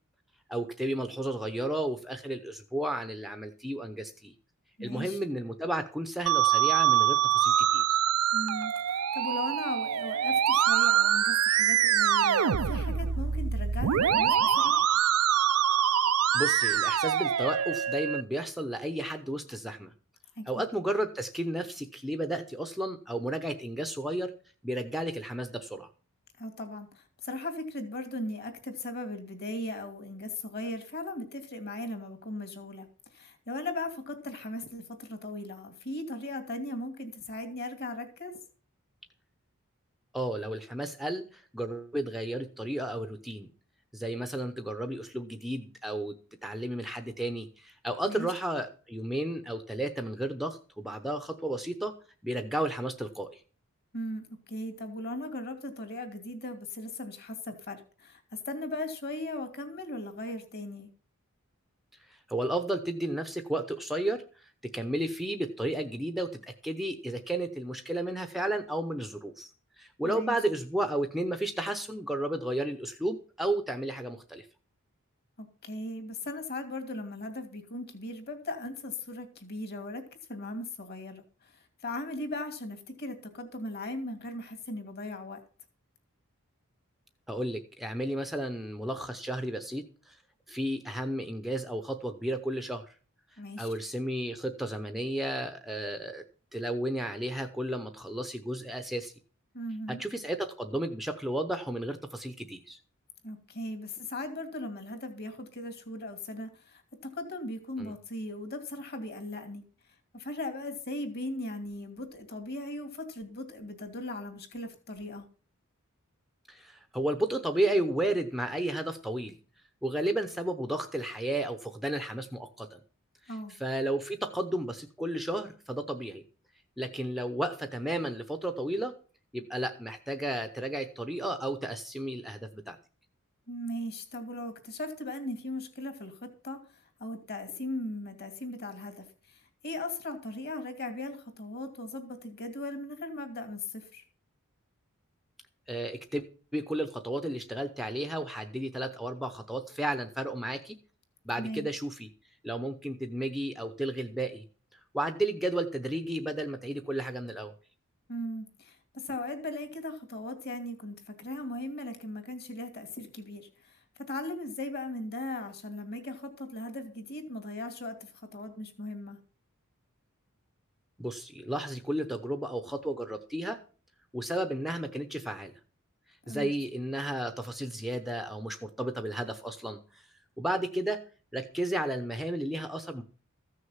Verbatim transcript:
أو اكتبي ملحوظة صغيرة وفي آخر الأسبوع عن اللي عملتيه وأنجزتيه. ماشي. المهم إن المتابعة تكون سهلة وسريعة من غير تفاصيل كتير. إمم. طب ولو أنا و وقّفت شوية أو أنجزت حاجات قليلة، في حاجات ممكن ترجّعني للحماس بسرعة؟ بُصّي، الإحساس بالتوقُّف دايمًا بيحصل لأي حد وسط الزحمة. أكيد. أوقات مجرد تذكير نفسِك ليه بدأتِ أصلًا أو مراجعة إنجاز صغير بيرجّع لِك الحماس ده بسرعة. آه طبعًا. بصراحة فكرة برضه إني أكتب سبب البداية أو إنجاز صغير فعلًا بتفرق معايا لمّا باكون مشغولة. لو أنا بقى فقدت الحماس لفترة طويلة، في طريقة تانية ممكن تساعدني أرجع أركّز؟ آه، لو الحماس قَل، جرّبي تغيّري الطريقة أو الروتين، زي مثلًا تجرّبي أسلوب جديد أو تتعلّمي من حد تاني. أوقات ماشي. الراحة يومين أو ثلاثة من غير ضغط وبعدها خطوة بسيطة بيرجّعوا الحماس تلقائي. إمم، أوكي. طب ولو أنا جرّبت طريقة جديدة بس لسه مش حاسة بفرق، أستنى بقى شوية وأكمّل والّا أغيّر تاني؟ هو الأفضل تدّي لنفسِك وقت قصير تكمّلي فيه بالطريقة الجديدة وتتأكدي إذا كانت المشكلة منها فعلًا أو من الظروف. ولو بعد ماشي. أسبوع أو اتنين ما فيش تحسُّن، جرّبي تغيّري الأسلوب أو تعملي حاجة مختلفة. أوكي. بس أنا ساعات برضه لمّا الهدف بيكون كبير بابدأ أنسى الصورة الكبيرة وأركّز في المهام الصغيرة، فأعمل إيه بقى عشان أفتكر التقدُّم العام من غير ما أحس إني باضيّع وقت؟ هاقول لِك، اعملي مثلًا ملخص شهري بسيط فيه أهم إنجاز أو خطوة كبيرة كل شهر، أو ماشي. ارسمي خطة زمنية آآ تلوِّني عليها كل أمّا تخلّصي جزء أساسي. اهم. هتشوفي ساعتها تقدُّمِك بشكل واضح ومن غير تفاصيل كتير. أوكي. بس ساعات برضه لمّا الهدف بياخد كده شهور أو سَنة، التقدُّم بيكون إمم. بطيء وده بصراحة بيقلّقني. أفرّق بقى إزاي بين يعني بطء طبيعي وفترة بطء بتدُل على مشكلة في الطريقة؟ هو البطء طبيعي ووارد مع أي هدف طويل، وغالبًا سببه ضغط الحياة أو فقدان الحماس مؤقتًا. آه. فلو في تقدُّم بسيط كل شهر فده طبيعي، لكن لو واقفة تمامًا لفترة طويلة يبقى لأ، محتاجة تراجعي الطريقة أو تقسّمي الأهداف بتاعتِك. ماشي. طب ولو اكتشفت بقى إن في مشكلة في الخطة أو التقسيم التقسيم بتاع الهدف، إيه أسرع طريقة أراجع بيها الخطوات وأضبط الجدول من غير ما أبدأ من الصفر؟ آآ اكتبي كل الخطوات اللي اشتغلتِ عليها وحددي ثلاث أو أربع خطوات فعلًا فرقوا معاكِ. بعد كده تمام. شوفي لو ممكن تدمجي أو تلغي الباقي، وعدّلي الجدول تدريجي بدل ما تعيدي كل حاجة من الأول. إمم. بس أوقات بالاقي كده خطوات يعني كنت فاكراها مهمة لكن ما كانش ليها تأثير كبير، فأتعلم إزاي بقى من ده عشان لما أجي أخطط لهدف جديد ما أضيعش وقت في خطوات مش مهمة؟ بُصّي، لاحظي كل تجربة أو خطوة جرّبتيها وسبب إنها ما كانتش فعّالة، ماشي. زي إنها تفاصيل زيادة أو مش مرتبطة بالهدف أصلًا. وبعد كده ركّزي على المهام اللي ليها أثر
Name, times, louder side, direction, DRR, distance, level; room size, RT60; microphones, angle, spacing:
voice 1, 0.5-4.3 4.8-8.0 16.3-19.9 20.5-24.3 24.6-25.9 40.1-43.5 43.9-46.1 46.4-51.9 52.2-53.4 62.1-69.5 69.8-74.5 87.3-90.2 90.5-93.0 93.6-96.2 96.5-99.1 99.9-102.8 107.8-107.9 116.5-119.4 119.8-122.8 123.3-123.4 123.6-126.2 126.8-128.9 129.3-132.8 145.7-146.2 146.5-150.7 151.2-152.1 152.4-154.4 154.7-157.5 171.0-173.6 174.1-175.5 176.3-180.0 180.4-181.0 181.3-183.0, right 1 dB, ahead, 8 dB, 0.7 m, -33 dB
voice 2, 4.8-5.2 8.3-14.8 20.4-20.6 26.4-38.3 48.1-48.3 53.9-60.9 70.0-70.4 75.4-80.0 80.3-85.4 93.4-93.7 99.5-100.0 103.2-109.6 110.1-115.3 123.3-123.6 133.5-144.0 151.4-151.7 158.1-169.2 176.2-176.5, left 1 dB, 45° left, 6 dB, 2.7 m, -38 dB
Musical instrument, 6.3-18.2, right 9 dB, 85° right, 0.5 m, -25 dB
14.5 x 6.5 x 7.2 m, 0.39 s
head